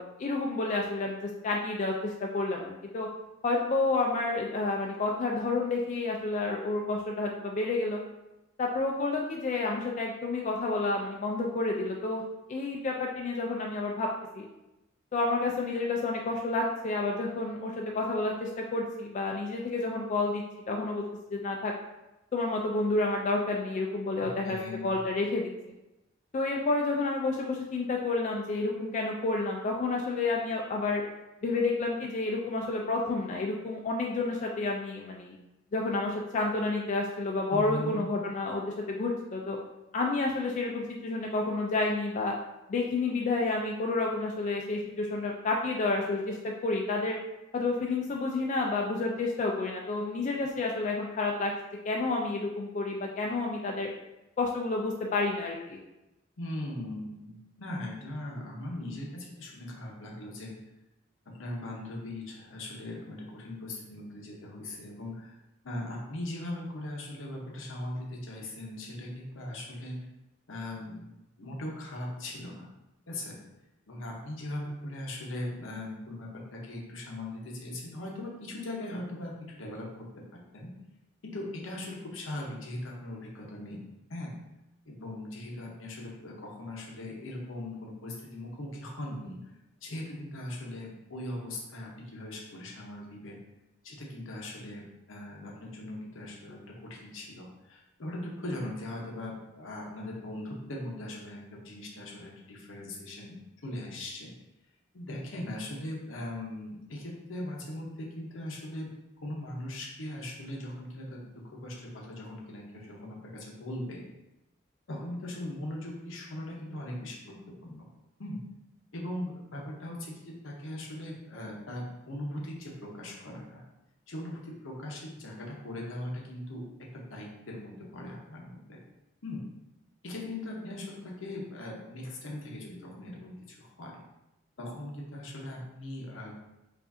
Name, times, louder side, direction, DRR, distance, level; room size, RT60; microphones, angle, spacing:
voice 1, 0.0-3.1 3.4-8.0 8.6-12.2 12.5-14.1 14.3-14.4 15.1-21.0 21.3-21.7 22.3-24.6 24.8-25.5 26.3-31.0 31.4-35.4 35.7-39.6 39.9-42.3 42.7-47.2 47.5-51.5 51.8-53.9 54.4-55.8, left 3 dB, 40° left, 0 dB, 0.3 m, -30 dB
voice 2, 24.2-24.9 37.5-38.1 56.4-60.5 61.3-65.4 65.6-70.0 70.5-71.1 71.4-72.7 73.1-73.3 73.9-79.9 80.2-80.3 80.5-80.7 81.2-84.3 84.9-89.5 89.8-93.4 93.8-94.8 95.1-103.3 103.6-104.3 104.9-108.9 109.2-114.0 114.9-117.9 118.2-118.4 118.9-123.6 124.1-126.6 126.9-128.8 129.2-129.4 130.0-134.0 134.6-136.3, left 1 dB, 85° left, -2 dB, 0.8 m, -39 dB
4.7 x 2.5 x 2.6 m, 0.95 s
head